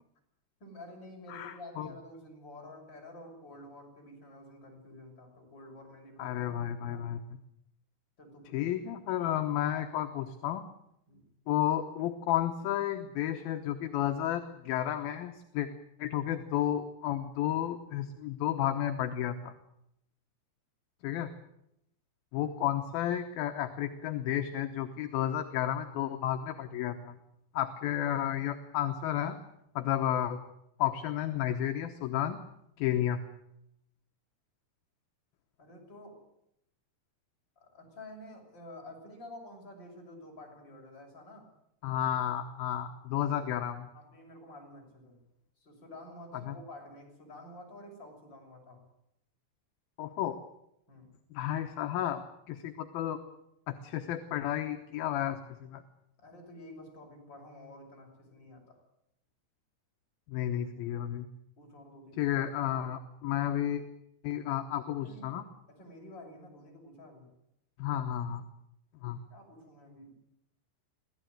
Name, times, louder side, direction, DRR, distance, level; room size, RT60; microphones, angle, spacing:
voice 1, 0.6-6.3 6.8-7.0 8.2-8.6 11.1-11.3 35.6-36.2 37.6-41.5 43.2-43.6 43.9-45.2 45.6-48.8 50.9-51.1 56.2-58.8 61.6-62.3 65.0-65.3 65.7-67.3 69.3-70.2, left 1 dB, 25° left, 1 dB, 6.9 m, -50 dB
voice 2, 1.3-1.9 6.2-7.4 8.5-10.6 11.5-15.7 16.0-19.5 21.0-21.3 22.3-27.2 27.5-29.4 29.8-30.4 30.8-32.4 32.8-33.2 41.8-43.9 46.5-46.6 50.0-50.4 51.3-52.2 52.5-53.2 53.7-55.8 60.3-61.3 62.2-63.8 64.2-65.4 67.8-68.4 69.0-69.2, left 11 dB, 70° left, 6 dB, 2.8 m, -32 dB
25.0 x 16.5 x 9.3 m, 0.80 s
omnidirectional pair, 4.6 m